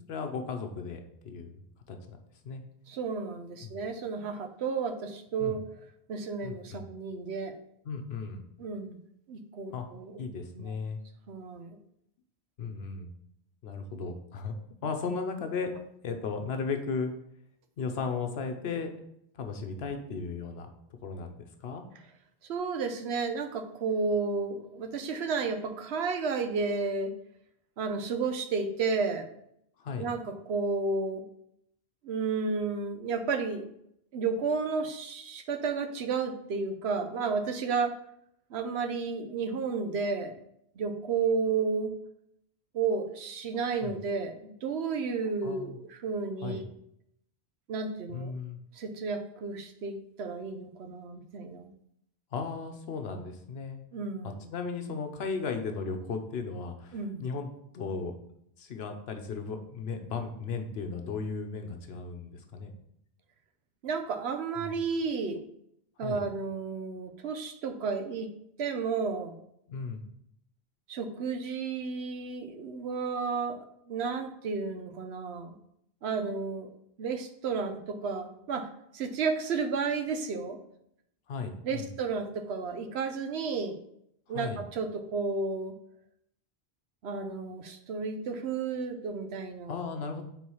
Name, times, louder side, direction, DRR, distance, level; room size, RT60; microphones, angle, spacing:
voice 1, 0.0-1.6 1.9-2.2 2.4-2.6 3.6-3.7 5.4-5.6 6.4-6.8 7.9-8.4 9.7-9.9 10.2-11.0 12.6-13.1 13.6-14.5 14.8-15.7 16.0-17.1 17.8-18.9 19.3-20.7 21.0-21.4 21.6-21.8 29.8-30.1 43.8-44.0 45.4-45.8 46.4-46.6 48.1-48.6 52.3-53.8 54.2-58.2 58.6-62.7 64.6-64.8 66.0-66.2 69.7-70.0 81.3-81.9 84.3-84.6 89.7-90.3, left 5 dB, 75° left, 5 dB, 1.0 m, -36 dB
voice 2, 2.9-5.6 6.1-7.6 8.6-9.0 9.3-10.2 10.5-10.7 11.3-11.8 22.5-27.1 27.8-29.3 30.0-31.2 32.0-33.7 34.1-38.0 38.5-40.4 40.8-41.9 42.7-46.6 47.7-48.3 48.7-51.7 53.9-54.3 56.9-57.2 63.8-65.4 66.0-68.3 68.6-69.4 70.9-75.5 76.0-76.7 77.0-78.7 78.9-80.6 81.6-83.8 84.3-85.7 87.0-89.8, right 4 dB, 90° right, 6 dB, 1.0 m, -32 dB
4.7 x 3.8 x 5.4 m, 0.74 s
omnidirectional pair, 1.0 m